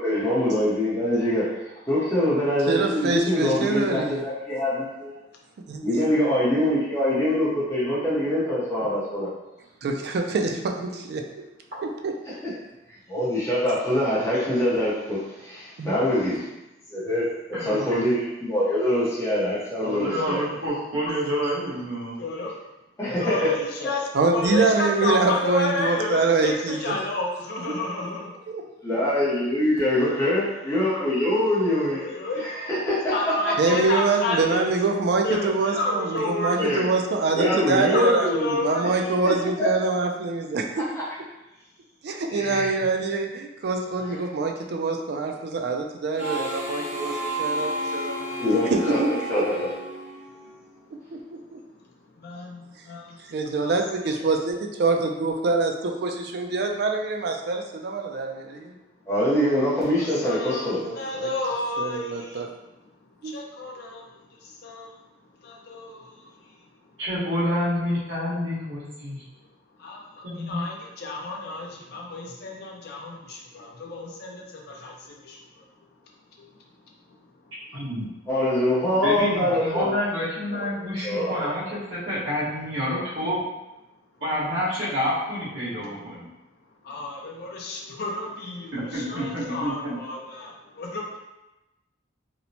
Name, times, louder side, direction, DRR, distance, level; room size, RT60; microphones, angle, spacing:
voice 1, 0.0-5.2 5.8-9.3 12.4-12.6 13.1-16.4 16.9-20.4 23.0-23.3 28.8-32.0 32.6-33.1 36.6-36.8 37.3-38.6 39.2-39.7 42.3-42.7 48.4-49.0 49.3-49.7 59.1-60.8 78.3-79.9 80.5-81.8, left 1 dB, 15° left, -9 dB, 0.7 m, -24 dB
voice 2, 2.7-4.3 5.7-5.8 9.8-11.4 11.8-12.2 15.8-15.9 24.1-27.0 27.7-27.8 28.5-28.6 33.6-38.3 38.6-40.9 42.0-48.4 48.7-49.5 51.5-51.6 53.3-58.8 60.8-61.3 61.8-62.5 63.2-63.4, right 3 dB, 60° right, 3 dB, 0.3 m, -25 dB
voice 3, 17.5-18.2 19.8-22.2 67.0-69.2 70.2-70.6 77.7-78.1 79.0-83.4 84.2-86.3 88.7-90.0, equal, 75° right, -9 dB, 1.1 m, -28 dB
voice 4, 22.2-22.6 23.2-28.3 31.9-32.5 33.1-34.7 35.2-36.9 37.8-39.2 50.8-51.0 51.8-51.9 52.2-53.2 53.6-53.8 54.0-54.3 58.4-58.5 59.9-62.5 63.2-65.0 65.4-66.7 69.8-75.7 76.4-76.8 77.1-77.2 77.4-77.5 86.8-91.2, left 2 dB, 55° left, -1 dB, 0.5 m, -31 dB
Harmonica, 46.2-50.6, right 1 dB, 40° right, 0.7 m, -31 dB
2.9 x 2.0 x 2.6 m, 0.98 s
head